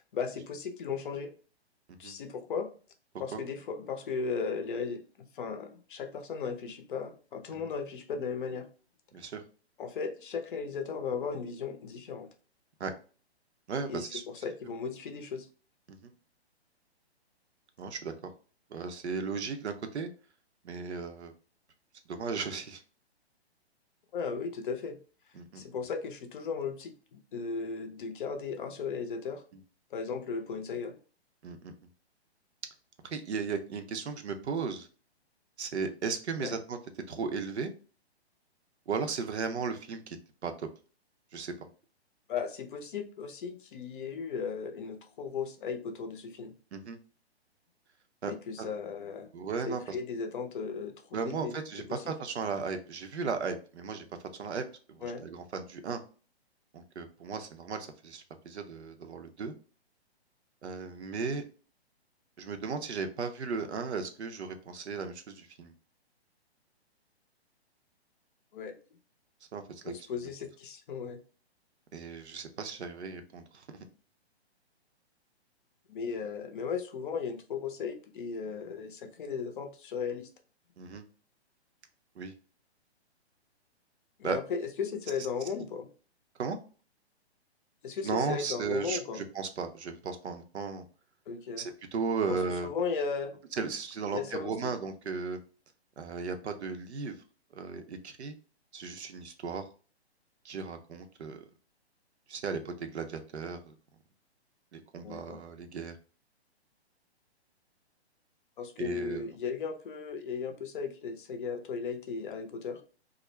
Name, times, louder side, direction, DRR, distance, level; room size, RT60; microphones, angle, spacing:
voice 1, 0.1-1.3 2.0-2.7 3.2-5.0 5.3-8.7 9.8-12.3 13.9-15.5 24.1-25.0 25.5-29.4 29.9-31.0 36.4-36.6 42.3-46.5 48.3-49.3 49.7-50.9 51.2-51.5 51.9-52.2 55.0-55.3 68.5-68.8 69.8-71.2 75.9-80.3 84.2-85.9 87.8-89.2 91.3-91.7 92.3-92.4 92.6-93.4 94.1-94.7 105.0-105.4 108.6-112.8, left 5 dB, 50° left, 6 dB, 0.5 m, -36 dB
voice 2, 9.1-9.4 12.8-12.9 13.7-14.2 15.9-16.1 17.8-18.1 18.7-20.1 20.6-21.3 22.1-22.8 25.3-25.6 31.4-31.7 33.0-34.9 35.6-36.8 37.1-37.7 38.9-40.2 40.4-40.7 41.3-41.5 46.7-47.0 48.2-48.3 48.6-48.7 49.3-50.0 51.1-54.0 54.4-56.0 56.7-59.5 60.6-61.4 62.4-65.7 69.5-69.8 71.9-73.8 80.8-81.0 82.2-82.3 84.2-84.4 86.4-86.6 88.0-90.8 91.6-92.7 93.6-95.4 96.0-97.2 97.5-98.3 98.7-99.6 100.4-101.4 102.3-103.7 104.7-106.0 108.8-109.3, right 5 dB, 80° right, 7 dB, 0.6 m, -36 dB
2.4 x 2.1 x 3.0 m, 0.38 s
hypercardioid pair, 135°, 33 cm